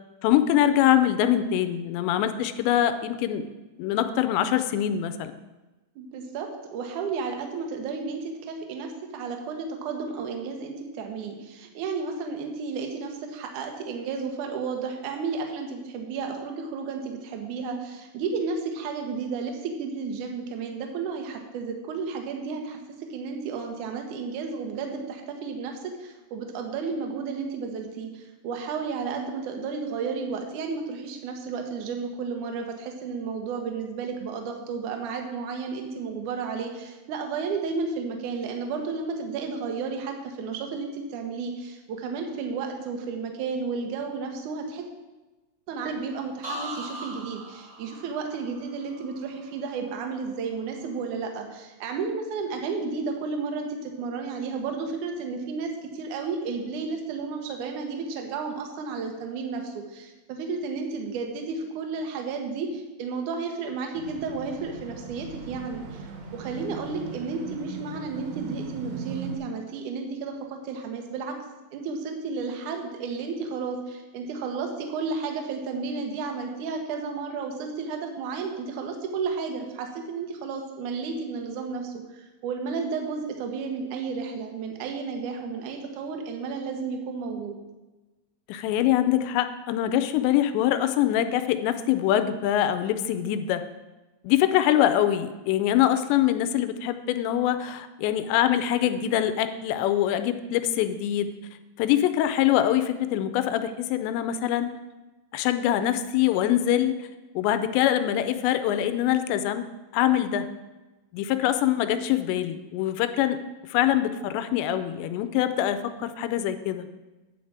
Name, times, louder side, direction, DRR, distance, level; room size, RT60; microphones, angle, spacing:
voice 1, 0.2-3.4 3.8-5.3 88.5-93.6 94.2-101.3 101.8-104.8 105.3-107.0 107.4-109.6 109.9-110.5 111.1-113.4 113.7-116.9, left 11 dB, 80° left, 10 dB, 2.6 m, -24 dB
voice 2, 6.0-44.9 45.7-66.1 66.3-71.4 71.7-87.6, right 4 dB, 85° right, 3 dB, 1.7 m, -32 dB
sound 1, 46.4-50.2 50.6-51.1, right 1 dB, 40° right, 1.2 m, -41 dB
sound 2, 63.9-69.4, right 5 dB, 65° right, 2.4 m, -39 dB
9.9 x 4.9 x 7.2 m, 1.1 s
omnidirectional pair, 5.4 m